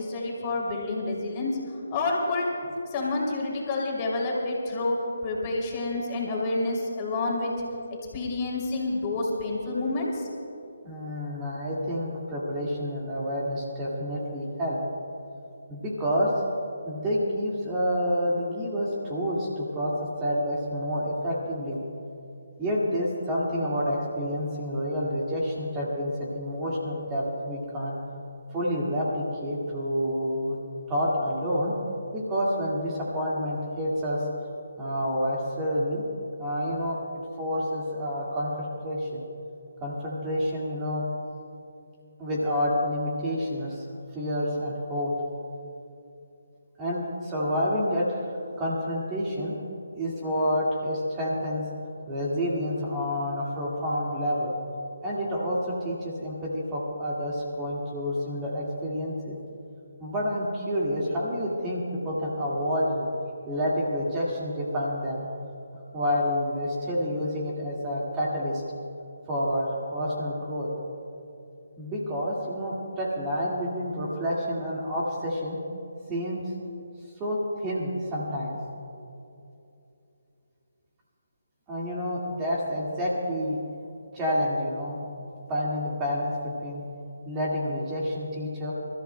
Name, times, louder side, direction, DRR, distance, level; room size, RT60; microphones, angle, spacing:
voice 1, 0.0-7.5 8.1-10.3, left 2 dB, 25° left, -3 dB, 2.9 m, -29 dB
voice 2, 10.8-14.8 15.7-16.3 16.9-19.9 20.2-21.8 22.6-28.0 28.5-30.6 30.9-31.7 32.1-34.2 34.8-36.0 36.4-39.3 39.8-41.0 42.2-43.8 44.1-45.1 46.8-49.5 49.9-51.7 52.1-54.6 55.0-59.4 60.0-63.1 63.5-65.3 65.9-68.6 69.3-70.7 71.8-75.6 76.1-76.5 77.2-78.6 81.7-83.6 84.1-85.0 85.5-86.9 87.3-88.7, equal, 20° right, -5 dB, 1.9 m, -28 dB
28.0 x 13.5 x 2.2 m, 2.7 s
figure-of-eight pair, 155°, 0 cm